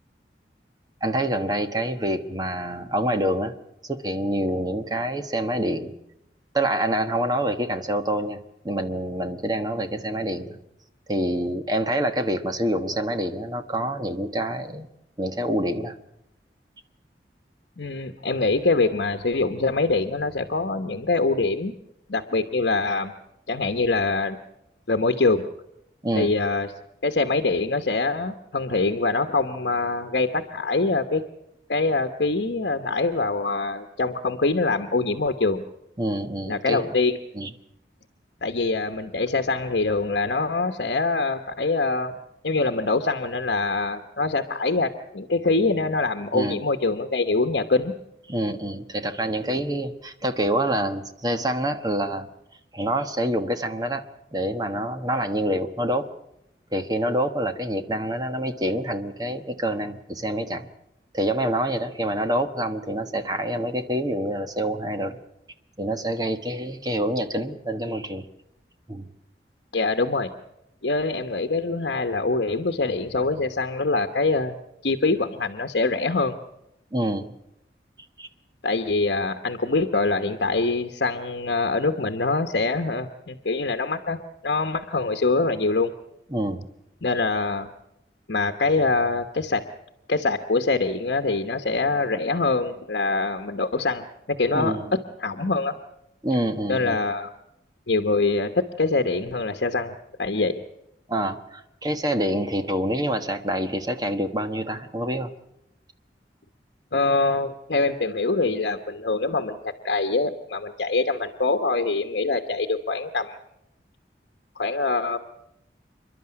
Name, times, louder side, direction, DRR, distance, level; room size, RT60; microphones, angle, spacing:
voice 1, 1.0-3.5 3.9-5.9 6.5-8.4 8.6-10.6 11.1-14.9 15.2-15.9 26.0-26.3 36.0-36.9 37.3-37.5 46.3-46.6 48.3-52.3 52.7-54.0 54.3-56.1 56.7-60.7 61.1-65.2 65.8-68.2 68.9-69.1 76.9-77.3 78.2-78.3 86.3-86.7 94.5-94.9 96.2-97.0 101.1-105.3, right 1 dB, 20° right, 8 dB, 1.2 m, -26 dB
voice 2, 17.8-21.7 22.1-23.1 23.5-24.4 24.9-25.4 26.1-26.7 27.0-31.2 31.7-35.6 36.5-37.2 38.4-42.2 42.4-47.9 69.7-70.3 70.8-74.6 74.8-76.4 78.6-85.9 87.0-87.7 88.3-89.6 90.1-94.8 95.2-95.7 96.7-97.3 97.9-99.9 100.2-100.6 106.9-113.4 114.6-115.2, left 3 dB, 75° left, 7 dB, 1.1 m, -24 dB
28.5 x 11.5 x 9.8 m, 0.84 s
head